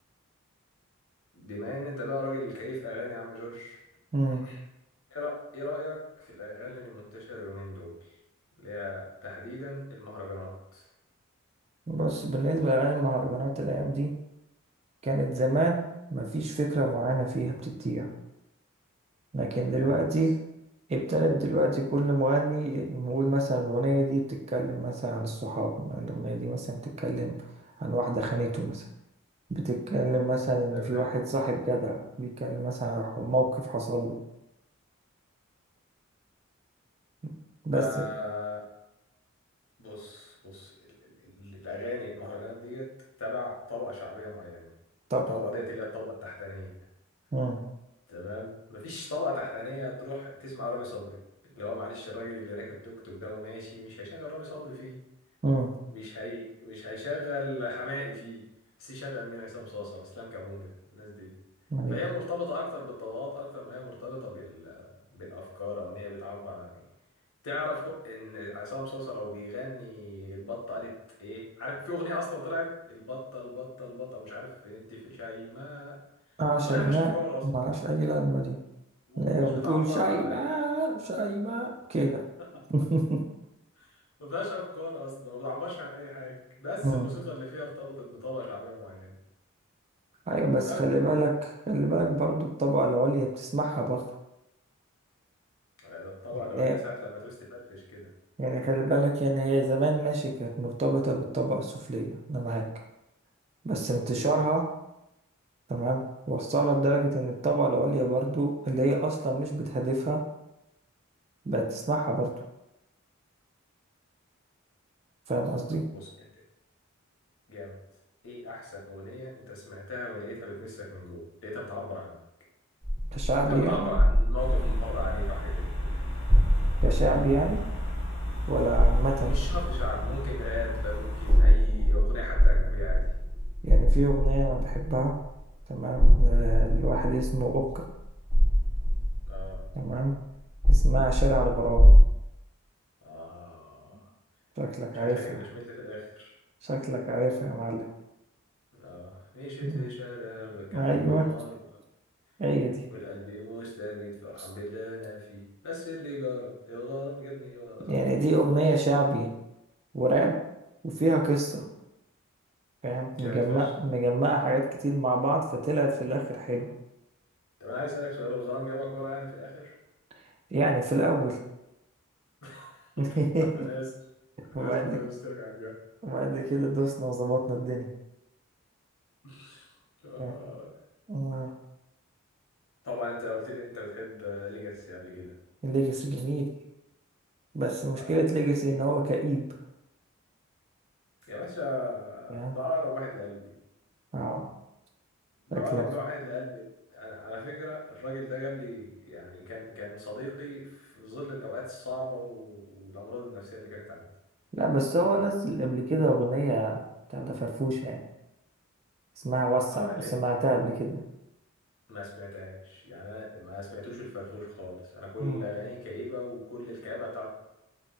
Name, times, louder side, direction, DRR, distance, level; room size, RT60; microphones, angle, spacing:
voice 1, 1.3-3.8 4.4-4.6 5.1-7.9 8.6-10.8 19.7-19.9 30.7-31.0 37.7-38.7 39.8-42.9 43.2-44.7 45.3-46.7 48.1-51.2 51.6-55.0 55.9-58.4 58.8-61.3 61.9-66.8 67.4-70.9 71.2-76.0 76.6-77.4 79.1-80.6 82.5-82.6 83.8-83.9 84.2-89.1 90.6-91.2 95.8-98.1 103.9-104.4 115.9-116.1 117.5-117.7 118.2-122.2 123.5-125.9 129.2-133.0 139.3-139.6 143.0-144.0 144.9-146.4 148.7-151.6 152.9-158.0 163.1-163.7 167.6-169.7 172.4-173.1 173.4-173.9 174.4-175.8 179.2-179.7 180.0-180.7 182.8-185.3 187.9-188.3 188.7-188.8 191.3-193.5 195.5-196.6 196.9-204.0 209.7-210.1 211.9-217.3, left 2 dB, 85° left, -2 dB, 0.8 m, -37 dB
voice 2, 4.1-4.4 11.9-14.1 15.0-15.8 16.1-18.1 19.3-20.3 20.9-27.4 27.8-28.8 29.5-34.2 37.6-37.8 45.1-45.2 47.3-47.6 55.4-55.7 61.7-62.0 76.4-77.1 77.4-78.6 79.2-82.2 82.7-83.2 86.8-87.1 90.3-91.3 91.7-94.0 96.3-96.8 98.4-102.6 103.6-104.6 105.7-110.2 111.5-112.3 115.3-115.8 123.1-123.9 126.8-127.6 128.5-129.4 133.6-135.2 135.7-137.9 139.7-140.1 140.7-141.9 143.9-144.0 144.6-145.4 146.6-147.9 149.6-149.9 150.7-151.3 152.4-152.8 157.8-159.3 159.9-160.3 160.8-161.6 162.8-166.7 170.5-171.4 173.0-173.4 174.5-175.0 176.0-177.9 180.2-180.3 181.1-181.5 185.6-186.5 187.5-189.5 192.3-192.6 194.1-194.5 195.5-195.8 204.5-206.8 207.1-208.0 209.2-211.0 215.2-215.5, right 2 dB, 30° right, 1 dB, 0.3 m, -27 dB
sound 1, 122.8-125.7 126.3-128.3 128.7-130.3 131.3-135.2 136.0-140.0 140.6-142.1, equal, 15° right, 0.7 m, -22 dB
sound 2, 124.3-131.4, left 1 dB, 25° left, 0.6 m, -33 dB
2.2 x 2.1 x 3.7 m, 0.88 s
head